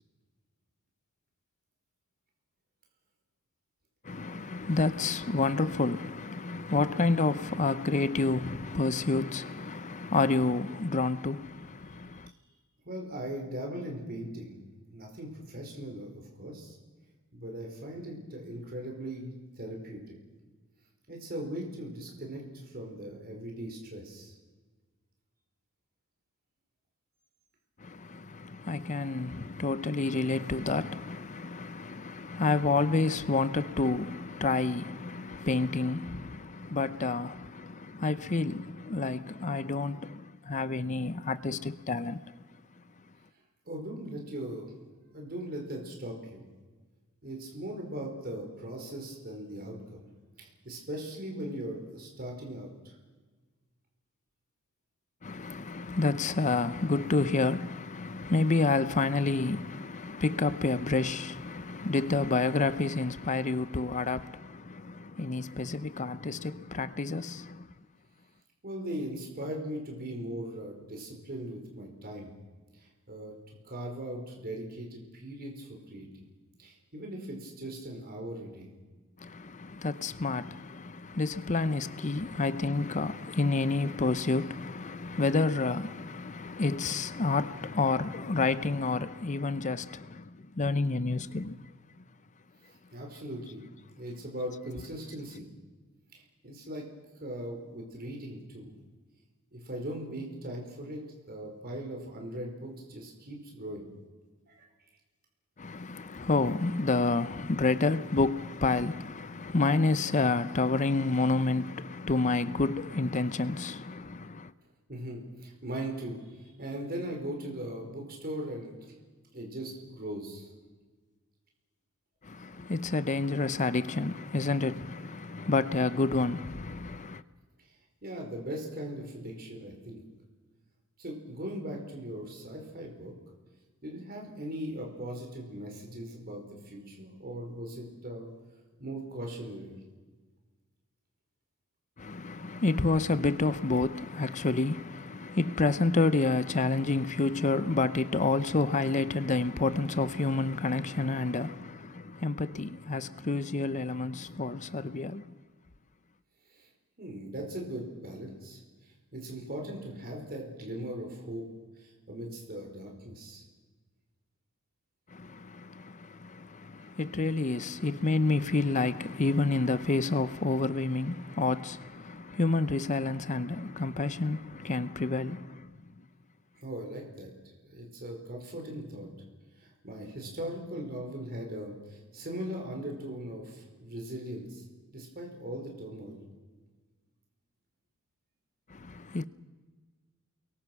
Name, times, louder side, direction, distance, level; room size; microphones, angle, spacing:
voice 1, 4.0-12.3 27.8-42.2 55.2-67.7 79.2-91.7 105.6-114.5 122.2-127.2 142.0-155.3 165.1-175.7 188.7-189.2, left 3 dB, 35° left, 0.7 m, -29 dB
voice 2, 12.8-14.6 14.9-16.1 16.3-16.8 17.3-20.0 21.1-24.3 43.6-44.7 45.1-46.4 47.2-50.0 50.4-52.9 68.6-72.3 72.8-73.3 73.6-76.2 76.6-78.7 82.3-82.4 92.9-93.6 94.0-95.5 96.1-96.9 97.2-98.7 99.5-103.9 104.5-104.7 114.9-118.8 119.3-120.5 128.0-130.0 131.0-133.1 133.8-138.3 138.8-139.8 156.5-156.7 157.0-158.6 159.1-161.5 161.8-163.4 176.6-177.3 177.7-179.1 179.6-186.2, right 1 dB, 45° right, 4.9 m, -39 dB
29.5 x 22.5 x 6.1 m
head